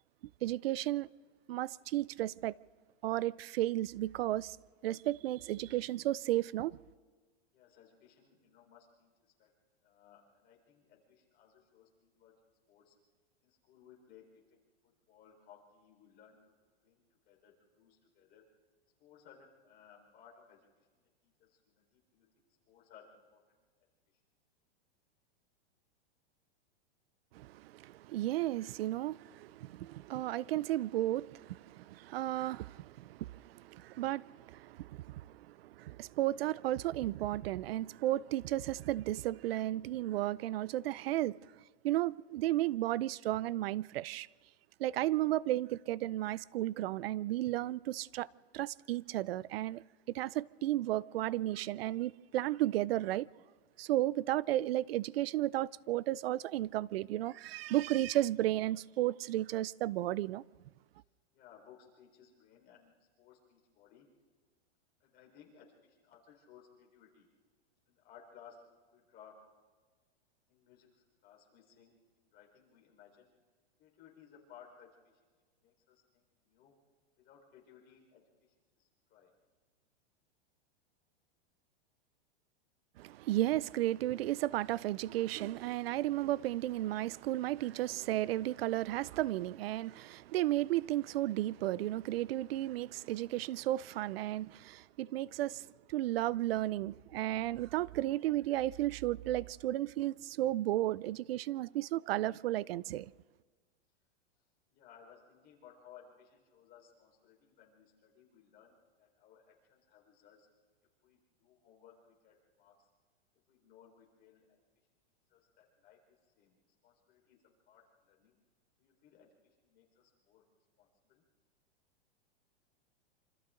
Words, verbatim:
Education must teach respect or it fails because respect makes education so safe, no? Yes, education, you know, must teach respect, uh, and I think education also shows teamwork in sports. In school, we play cricket, football, hockey. We learn to win together, to lose together. Sports are the uh, part of education. They teach us unity. Do you think sports are important in education? Yes, you know, uh, I can say both. Uh, but sports are also important, and sport teaches us the discipline, teamwork, and also the health. You know, they make body strong and mind fresh. Like I remember playing cricket in my school ground, and we learned to stru- trust each other, and it has a teamwork coordination, and we plan together, right? So without e- like education without sport is also incomplete. You know, book reaches brain and sports reaches the body, no? Yeah, books teaches brain and sports teach body. And I think education also shows creativity. In art class, we draw. In music class, we sing. In writing, we imagine. Creativity is a part of education. It makes us think new. Without creativity, education is dry. Yes, creativity is a part of education, and I remember painting in my school. My teachers said every color has the meaning, and they made me think so deeper. You know, creativity makes education so fun, and it makes us to love learning. And without creativity, I feel should like student feels so bored. Education must be so colorful, I can say. Yeah, I was thinking about how education shows us responsibility. When we study, we learn that our actions have results. If we do homework, we get marks. If we ignore, we fail. Education teaches us that life is same. Responsibility is a part of learning. Do you feel education makes us more responsible?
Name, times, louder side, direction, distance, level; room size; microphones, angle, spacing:
voice 1, 0.4-1.1 1.5-2.6 3.0-4.6 4.8-6.8 27.3-41.5 41.8-44.3 44.8-48.3 48.5-49.8 50.1-53.3 53.8-60.4 83.0-103.1, right 15 dB, 65° right, 0.5 m, -34 dB
voice 2, 7.5-9.5 9.8-13.0 13.4-14.6 14.8-16.5 16.8-18.5 19.0-20.7 20.9-23.4 23.8-23.9 24.1-24.2 61.3-64.1 65.0-67.3 67.9-69.5 70.5-73.3 73.8-75.2 75.6-76.8 77.2-79.3 104.7-110.5 111.0-112.9 113.5-114.6 115.3-118.3 118.8-119.3 119.6-120.5 120.8-121.2, left 8 dB, 30° left, 4.6 m, -61 dB
26.5 x 26.0 x 3.9 m
supercardioid pair, 150°, 32 cm